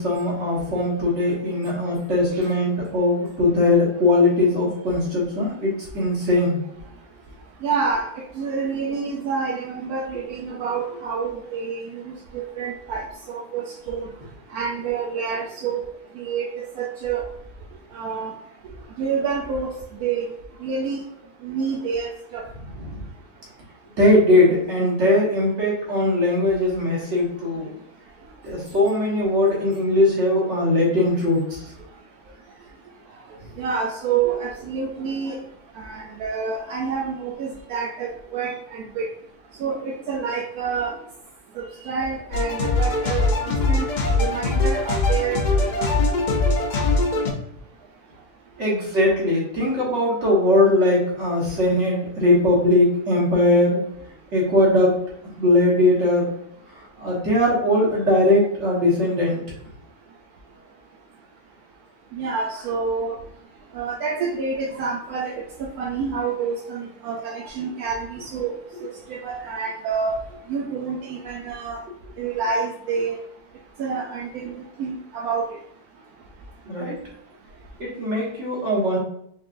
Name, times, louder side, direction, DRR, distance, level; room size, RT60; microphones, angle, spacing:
voice 1, 0.0-6.6 22.8-23.0 24.0-27.7 28.4-31.6 48.6-53.8 54.3-55.0 55.4-56.3 57.0-59.4 76.6-77.0 77.8-79.0, left 1 dB, 50° right, -4 dB, 1.6 m, -20 dB
voice 2, 7.6-8.1 8.4-12.0 12.3-13.0 13.5-14.1 14.5-15.8 16.2-16.5 16.8-17.2 18.0-18.3 19.0-19.8 20.0-20.2 20.6-21.0 21.4-22.4 33.6-35.4 35.9-39.1 39.6-40.9 41.6-43.8 44.2-45.4 62.2-63.1 63.8-65.3 65.8-68.5 69.1-70.2 70.5-71.8 72.2-73.1 73.8-74.5 74.8-75.0 75.2-75.4, right 5 dB, 80° right, -1 dB, 1.1 m, -27 dB
sound 1, 42.3-47.3, left 2 dB, 55° left, 0.5 m, -21 dB
4.0 x 3.6 x 2.5 m, 0.71 s
omnidirectional pair, 1.6 m